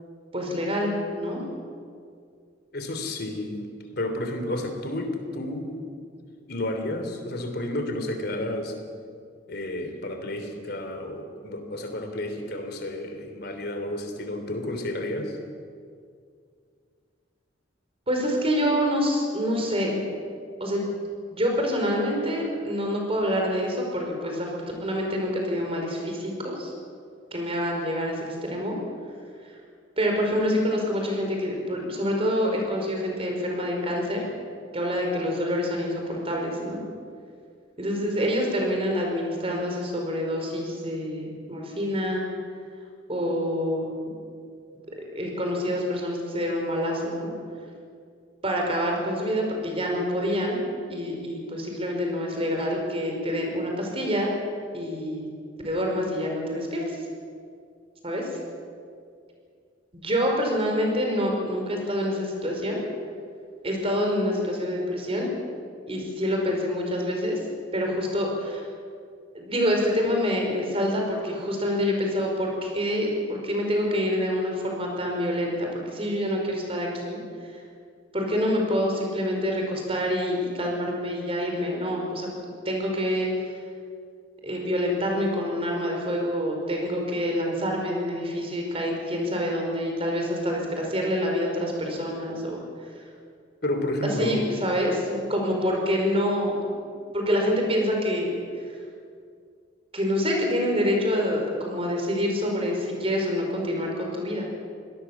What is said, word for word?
pues legal, ¿no? Eso sí, pero por ejemplo, o sea, tú, tú lo harías, o sea, suponiendo que no sé, quedaras eh, parapléjica o, o sea, parapléjica o no sé, inválida o algo de ese estilo, ¿tú lo considerarías? Pues es que yo no, s- no sé, o sea, yo personalmente no, no puedo hablar de eso porque pues afortunadamente nunca he tenido males físicos que me hagan llegar a ese extremo. Pero, por ejemplo, sí conozco mucha gente que, por- sobre todo he conocido gente enferma de cáncer, que habla de que los dolores son insoportables, ¿no? Entonces ellos terminan administrándose sobredosis de morfina o eh, conocidas personas que se dieron un balazo, ¿no? Para acabar con su vida porque ya no podían y, y pues simplemente no es legal que te den una pastilla y te duermas y ya no te despiertes, ¿sabes? Yo personalmente no, nunca he estado en esa situación. He estado en una situación de depresión y sí lo pensé muchas veces, pero justo, digo, este tema me, me salta porque justamente yo pensaba, ¿por qué, por qué me tengo que ir de una forma tan violenta? Porque si yo ya no quiero estar aquí, ¿por qué no me puedo simplemente recostar y, y calmarme y ya irme? No, o sea, tengo que eh, violentarme con un arma de fuego o tengo que lanzarme de un edificio y caer quién sabe dónde y tal vez hasta desgraciarle la vida a otras personas o Pero por así, ejemplo, ¿sabes? Como porque no, porque la gente piensa que, que no sé, que tienen derecho a, como a decidir sobre si quieres o no continuar con tu vida.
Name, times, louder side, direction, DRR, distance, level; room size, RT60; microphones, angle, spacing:
voice 1, 0.3-1.4 18.1-20.0 20.6-20.9 21.3-26.7 27.3-28.8 30.0-34.2 34.7-36.8 37.8-42.3 43.1-43.9 45.1-47.3 48.4-50.6 50.9-54.3 54.7-55.3 55.6-57.0 58.0-58.2 59.9-62.8 63.6-65.3 65.9-67.4 67.7-68.7 69.3-77.2 77.5-77.6 78.1-82.3 82.6-83.3 84.4-92.6 94.0-96.5 96.8-98.4 99.9-104.5, equal, 30° right, 1 dB, 5.1 m, -26 dB
voice 2, 2.7-3.7 4.0-5.9 6.5-8.8 9.5-15.4 24.2-24.3 93.6-94.5, left 1 dB, 55° left, 6 dB, 3.3 m, -31 dB
24.5 x 18.5 x 7.3 m, 2.2 s
head